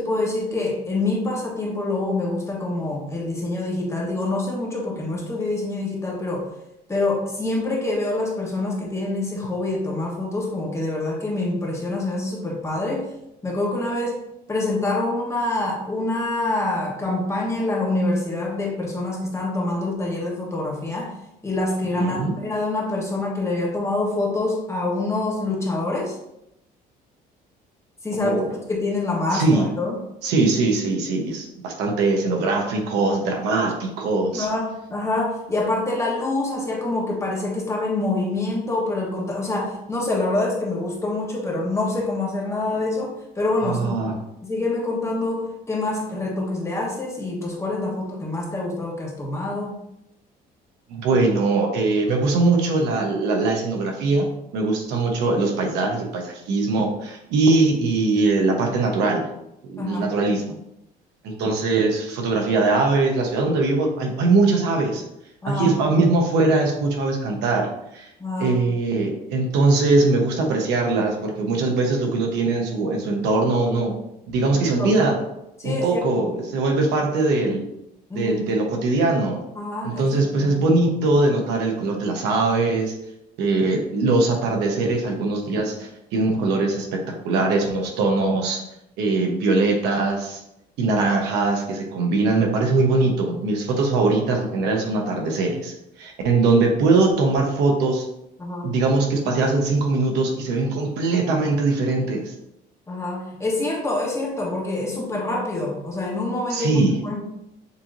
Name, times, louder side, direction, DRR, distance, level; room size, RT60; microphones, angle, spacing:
voice 1, 0.0-6.5 6.9-13.1 13.4-21.1 21.4-26.2 28.0-28.4 28.7-30.0 34.3-44.0 44.4-49.8 59.8-60.1 65.4-65.8 68.2-68.6 74.8-74.9 75.6-76.3 78.1-78.5 79.6-80.5 98.4-98.7 102.9-107.2, left 2 dB, 15° left, -2 dB, 1.2 m, -26 dB
voice 2, 22.0-22.3 28.2-28.5 29.3-29.7 30.2-34.5 43.6-44.1 50.9-54.3 54.5-59.2 59.7-60.5 61.2-65.0 65.5-67.7 67.9-68.1 68.4-73.9 74.3-75.2 75.6-77.6 78.1-79.4 79.8-82.9 83.4-87.0 87.2-88.6 89.0-90.4 90.8-98.0 98.6-102.3 106.5-107.0, right 3 dB, 90° right, 1 dB, 1.0 m, -21 dB
6.7 x 2.9 x 2.6 m, 0.84 s
cardioid pair, 110°, 17 cm